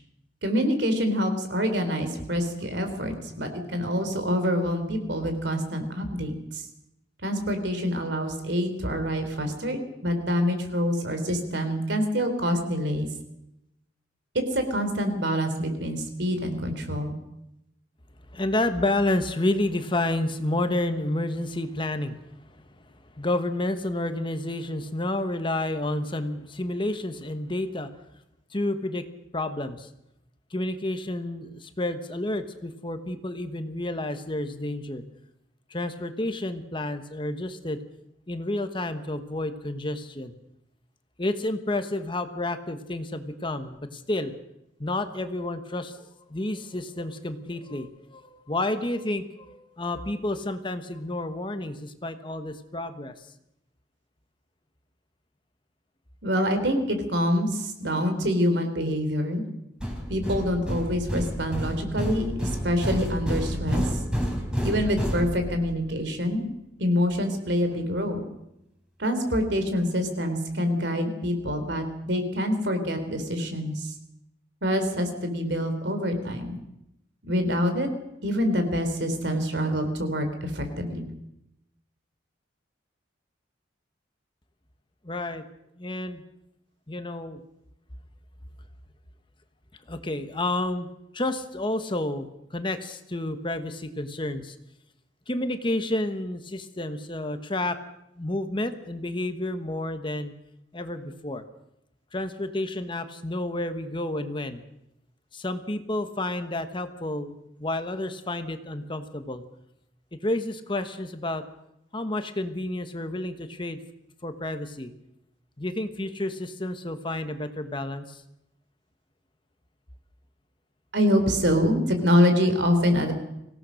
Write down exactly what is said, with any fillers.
Communication helps organize rescue efforts, but it can also overwhelm people with constant updates. Transportation allows aid to arrive faster, but damaged roads or systems can still cause delays. It's a constant balance between speed and control. And that balance really defines modern emergency planning. Governments and organizations now rely on some simulations and data to predict problems. Communication spreads alerts before people even realize there is danger. Transportation plans are adjusted in real time to avoid congestion. It's impressive how proactive things have become, but still, not everyone trusts these systems completely. Why do you think uh, people sometimes ignore warnings despite all this progress? Well, I think it comes down to human behavior. People don't always respond logically, especially under stress. Even with perfect communication, emotions play a big role. Transportation systems can guide people, but they can't forget decisions. Trust has to be built over time. Without it, even the best systems struggle to work effectively. Right. And, you know, okay, um, trust also connects to privacy concerns. Communication systems uh, track movement and behavior more than ever before. Transportation apps know where we go and when. Some people find that helpful, while others find it uncomfortable. It raises questions about how much convenience we're willing to trade f- for privacy. Do you think future systems will find a better balance? I hope so. Technology often ad-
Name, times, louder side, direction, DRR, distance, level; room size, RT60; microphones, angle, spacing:
voice 1, 0.4-6.6 7.2-13.1 14.3-17.2 56.2-59.4 60.1-63.8 64.6-66.4 66.8-68.2 69.0-73.9 74.6-76.6 77.2-77.9 78.2-81.0 120.9-123.1, equal, 65° right, 7 dB, 3.7 m, -26 dB
voice 2, 18.3-22.2 22.5-22.6 23.1-27.9 28.5-29.1 29.3-29.9 30.5-35.0 35.7-37.8 38.3-40.3 41.2-44.3 44.8-53.1 85.0-85.4 85.8-86.2 86.9-87.4 89.9-90.9 91.1-94.5 95.3-97.8 98.2-100.3 100.7-101.4 102.1-104.6 105.3-107.3 107.6-109.4 110.1-111.4 111.9-113.8 114.2-114.9 115.6-118.2, left 1 dB, 25° left, 8 dB, 1.3 m, -30 dB
sound 1, 59.8-65.8, equal, 5° right, 4.1 m, -29 dB
25.0 x 17.0 x 6.4 m, 0.84 s
head